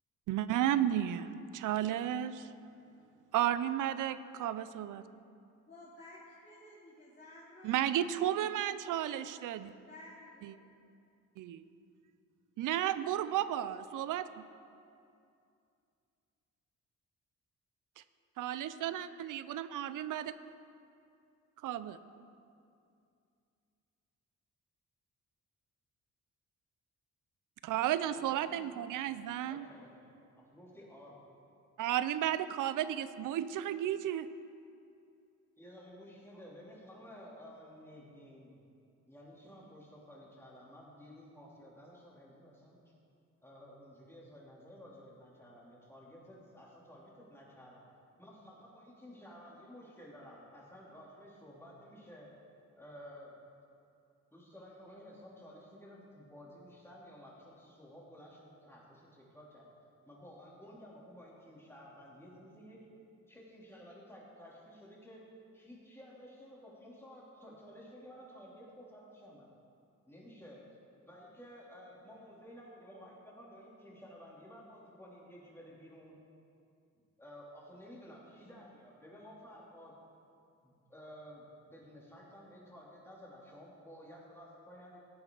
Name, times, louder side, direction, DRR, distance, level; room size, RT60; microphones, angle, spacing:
voice 1, 0.3-2.5 3.3-5.0 7.6-9.7 10.4-10.5 11.4-11.7 12.6-14.2 18.4-20.3 21.6-22.0 27.6-29.7 31.8-34.3, right 11 dB, 85° right, 14 dB, 0.5 m, -33 dB
voice 2, 5.7-7.9 9.9-10.6, left 1 dB, 30° left, -9 dB, 3.0 m, -53 dB
voice 3, 28.1-28.7 29.0-29.2 29.5-30.1 30.3-31.2 35.6-38.6 39.1-42.9 43.4-47.8 48.2-52.3 52.7-53.3 54.3-59.7 60.0-62.8 63.3-65.2 65.5-69.5 70.1-70.6 71.0-76.2 77.2-79.9 80.6-85.0, equal, 10° left, -5 dB, 3.2 m, -53 dB
16.5 x 8.9 x 4.0 m, 2.5 s
cardioid pair, 90°, 31 cm